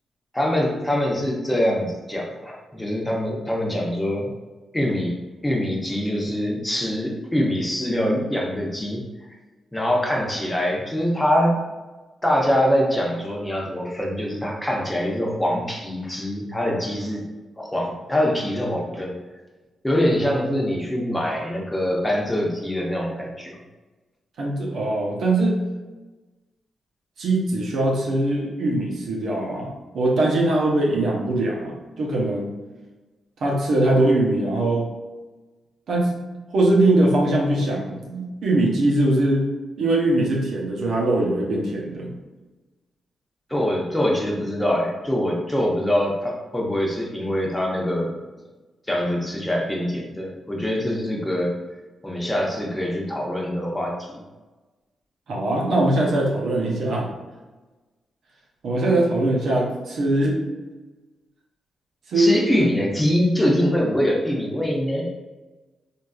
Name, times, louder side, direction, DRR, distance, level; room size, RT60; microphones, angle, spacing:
voice 1, 0.3-4.3 4.7-5.2 5.4-9.0 9.7-11.6 12.2-17.2 17.6-19.2 19.8-23.6 43.5-48.1 48.9-51.5 52.0-54.2 62.1-65.1, equal, 10° left, -2 dB, 0.8 m, -24 dB
voice 2, 24.4-25.6 27.2-29.7 29.9-31.7 32.0-32.5 33.4-34.9 35.9-36.2 36.5-39.4 39.8-42.1 55.3-57.1 58.6-60.4 62.1-62.4, right 1 dB, 75° right, -3 dB, 0.7 m, -21 dB
3.1 x 2.6 x 2.3 m, 1.2 s
supercardioid pair, 50°, 0 cm